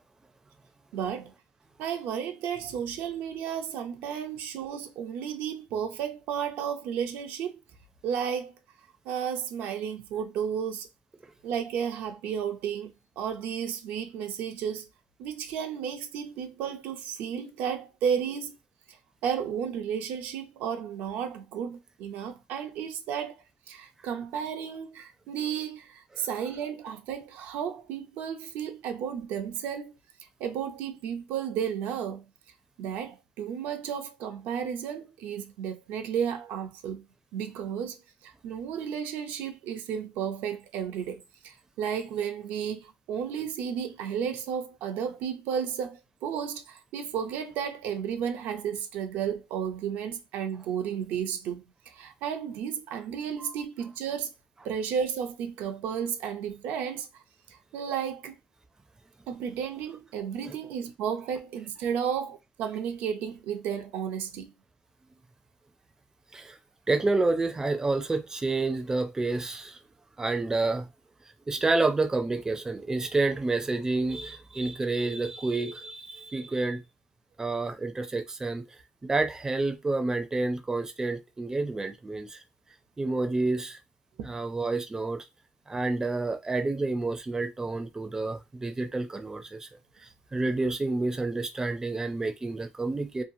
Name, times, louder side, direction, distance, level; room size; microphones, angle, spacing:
voice 1, 0.9-1.3 1.8-7.6 8.0-8.5 9.0-10.9 11.4-14.9 15.2-18.6 18.9-30.0 30.4-32.2 32.8-37.0 37.3-38.0 38.2-54.3 54.6-57.2 57.5-58.4 59.3-64.5 84.2-84.3, right 8 dB, 85° right, 0.5 m, -33 dB
voice 2, 66.9-69.8 70.2-70.9 71.5-76.8 77.4-78.7 79.0-82.4 83.0-83.8 84.2-85.2 85.7-89.7 90.0-93.2, right 3 dB, 20° right, 0.4 m, -29 dB
2.8 x 2.3 x 2.6 m
cardioid pair, 95°, 3 cm